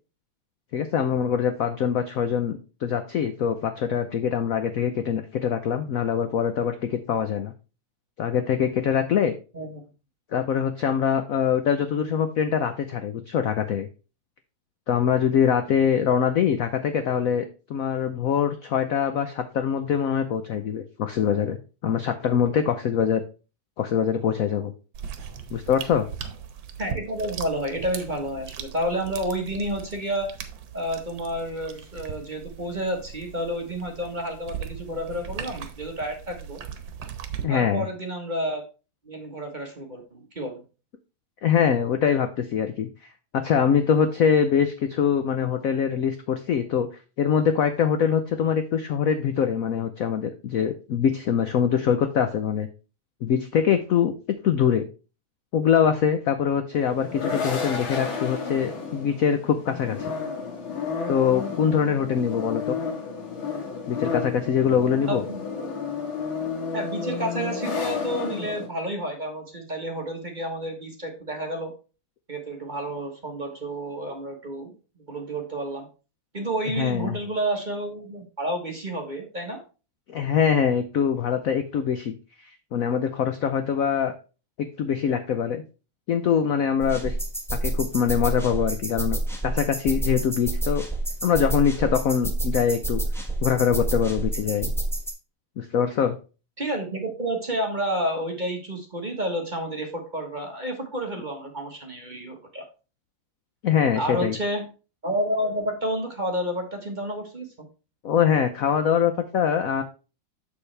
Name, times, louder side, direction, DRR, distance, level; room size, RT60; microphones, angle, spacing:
voice 1, 0.7-7.5 8.2-9.3 10.3-13.9 14.9-21.6 21.8-23.2 23.8-24.7 25.5-26.1 37.4-37.8 41.4-42.9 43.3-46.9 47.2-52.7 53.2-54.1 54.4-54.9 55.5-60.1 61.1-62.8 63.9-65.2 76.8-77.2 80.1-84.1 84.6-85.6 86.1-87.2 87.5-90.9 91.2-93.0 93.4-94.7 95.6-96.2 103.6-104.4 108.0-109.8, left 8 dB, 70° left, 8 dB, 0.8 m, -23 dB
sound 1, 24.9-37.4, right 8 dB, 75° right, 1.6 m, -39 dB
voice 2, 26.8-30.3 30.7-36.6 37.5-38.6 39.0-40.6 65.0-65.7 66.7-71.7 72.3-74.8 75.1-75.9 76.3-79.6 96.6-102.6 103.9-104.7 105.0-107.7, right 1 dB, 30° right, 2 dB, 1.1 m, -30 dB
sound 2, 56.7-68.7, left 5 dB, 85° left, 2.4 m, -32 dB
sound 3, 86.8-95.1, right 2 dB, 5° left, 0.5 m, -28 dB
7.0 x 6.8 x 3.3 m, 0.33 s
omnidirectional pair, 2.2 m